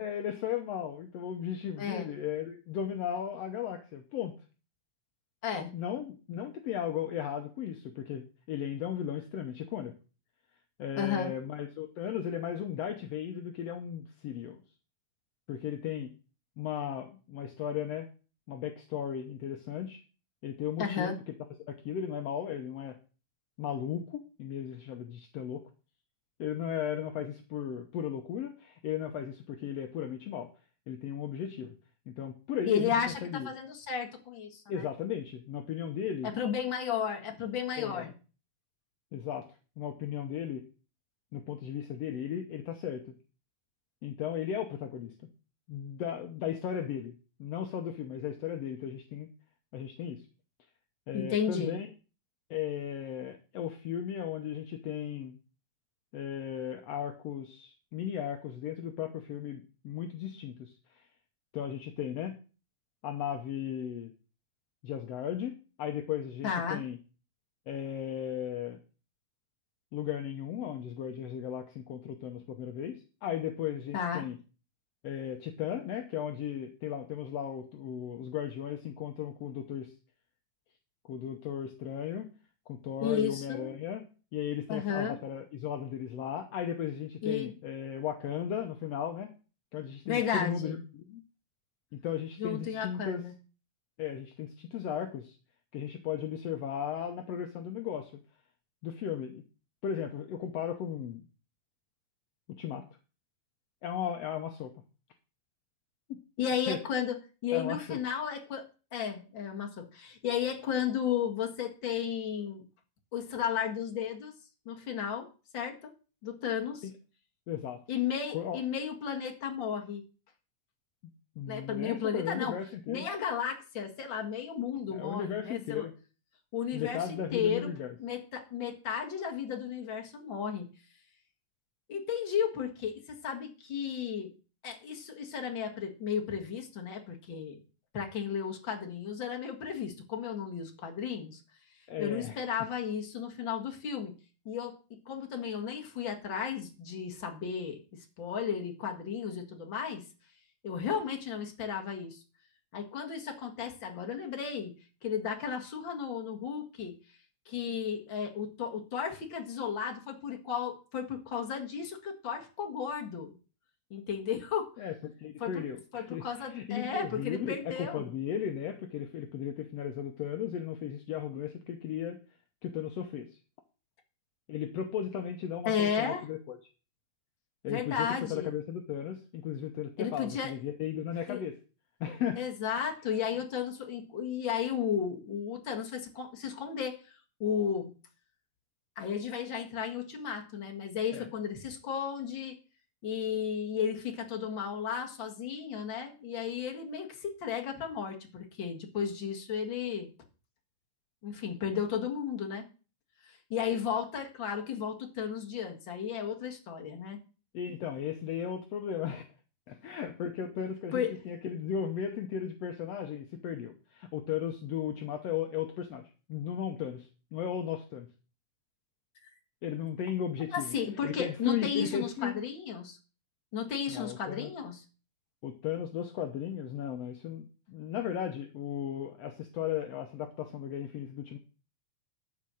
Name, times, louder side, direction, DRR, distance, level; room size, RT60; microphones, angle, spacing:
voice 1, 0.0-4.3 5.7-9.9 10.8-14.6 15.5-16.1 16.6-18.1 18.5-20.0 20.4-21.2 21.7-23.0 23.6-25.6 26.4-30.5 30.9-31.7 32.1-33.5 34.7-36.3 37.8-38.1 39.1-39.5 39.8-40.7 41.3-43.1 44.0-45.1 45.7-47.1 47.4-49.3 49.7-50.2 51.1-51.9 52.5-55.4 56.1-61.0 61.5-62.4 63.0-64.1 64.8-67.0 67.7-68.8 69.9-74.4 75.0-79.9 81.1-82.3 82.7-84.0 84.3-89.3 89.7-90.8 91.1-91.2 92.0-93.2 94.0-95.4 95.7-98.1 98.8-99.4 99.8-101.2 102.5-102.8 103.8-104.7 106.1-106.2 106.7-106.8 107.5-108.0 116.8-116.9 117.5-117.8 118.3-118.6 121.4-123.1 124.9-125.9 126.7-127.9 141.9-142.4 164.8-172.2 172.6-173.4 174.5-176.6 177.6-181.6 182.0-182.4 183.1-183.2 191.1-191.3 207.5-209.3 209.7-218.1 219.6-220.7 221.0-222.3 223.9-224.5 225.4-231.4, left 9 dB, 70° left, 4 dB, 1.6 m, -36 dB
voice 2, 1.8-2.1 5.4-5.7 11.0-11.3 20.8-21.1 32.7-34.8 36.2-38.1 51.1-51.7 66.4-66.9 73.9-74.3 83.0-83.7 84.7-85.2 87.2-87.5 90.1-90.8 92.4-93.3 106.4-107.2 107.4-108.7 108.9-112.6 113.1-114.3 114.7-115.9 116.2-116.8 117.9-120.0 121.5-122.6 122.9-125.9 126.5-127.7 128.0-130.7 131.9-134.3 134.6-137.6 137.9-141.4 142.0-144.1 144.5-150.1 150.6-152.2 152.7-154.7 155.0-157.0 157.5-163.3 163.9-164.7 165.4-165.6 165.9-168.1 175.7-176.3 177.7-178.5 180.0-180.5 181.3-181.4 182.4-187.9 189.0-192.6 193.0-200.1 201.2-202.7 203.2-207.2 210.9-211.2 220.5-223.0 223.5-224.8, left 8 dB, 40° left, 2 dB, 2.0 m, -34 dB
13.0 x 4.8 x 6.3 m, 0.35 s
omnidirectional pair, 3.9 m